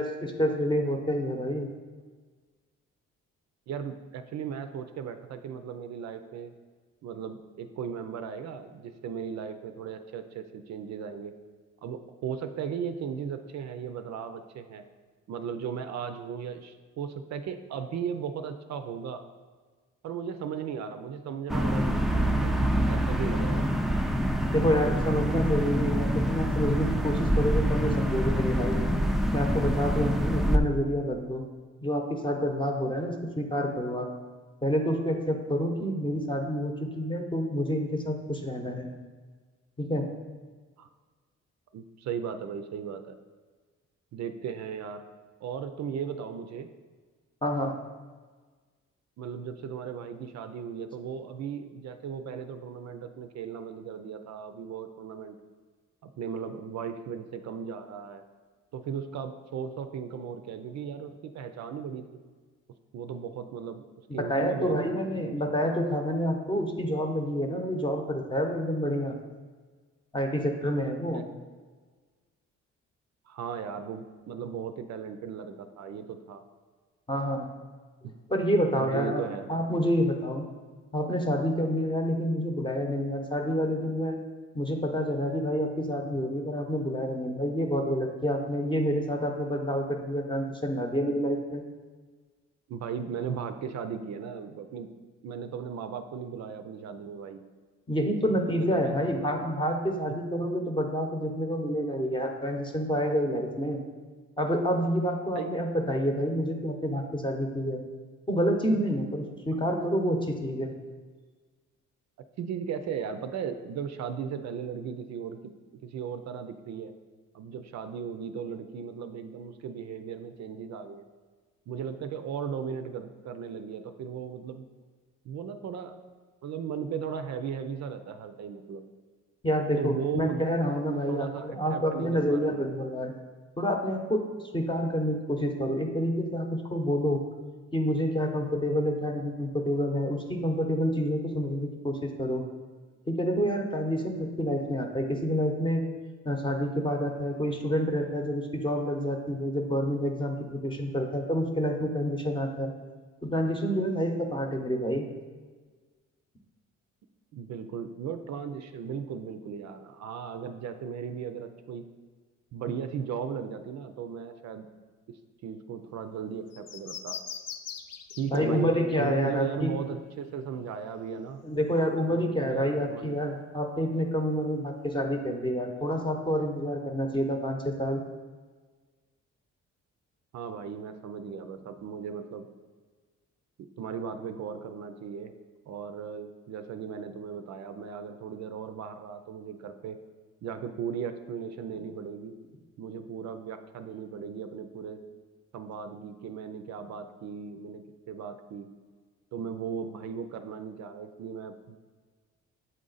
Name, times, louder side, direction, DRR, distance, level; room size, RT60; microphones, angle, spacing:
voice 1, 0.0-1.7 24.5-28.9 29.3-31.4 31.8-34.1 34.6-38.9 39.8-40.1 47.4-47.7 64.1-69.1 70.1-71.2 77.1-77.5 78.0-79.2 79.5-80.5 80.9-84.2 84.5-91.6 97.9-103.8 104.4-107.8 108.3-110.7 129.4-133.1 133.6-134.3 134.5-137.2 137.7-142.4 143.1-145.8 146.2-152.7 153.2-155.1 168.3-169.7 171.4-178.0, equal, 15° left, 3 dB, 0.8 m, -28 dB
voice 2, 3.7-6.5 7.0-11.3 11.8-14.8 15.3-19.2 20.0-22.6 22.9-23.8 40.8-40.9 41.7-43.2 44.1-45.1 45.4-46.7 49.2-55.4 56.0-58.2 58.7-62.2 62.9-63.8 64.1-65.6 71.1-71.2 73.3-76.4 78.0-78.2 78.8-79.5 92.7-94.9 95.2-97.4 98.5-99.5 105.3-105.6 112.4-115.5 115.8-116.9 117.3-121.0 121.7-124.6 125.2-126.0 126.4-128.8 129.8-130.4 131.1-132.6 157.3-161.9 162.5-164.7 165.4-167.2 168.1-168.7 169.0-171.4 172.1-173.1 180.3-182.5 183.8-185.3 185.7-190.0 190.4-192.3 192.8-195.0 195.5-198.7 199.3-201.8, right 7 dB, 60° right, 8 dB, 0.5 m, -36 dB
sound 1, 21.5-30.6, equal, ahead, 0.4 m, -26 dB
sound 2, 166.5-168.4 168.7-168.8, left 7 dB, 55° left, 0.5 m, -40 dB
7.9 x 3.8 x 3.9 m, 1.4 s
cardioid pair, 90°, 30 cm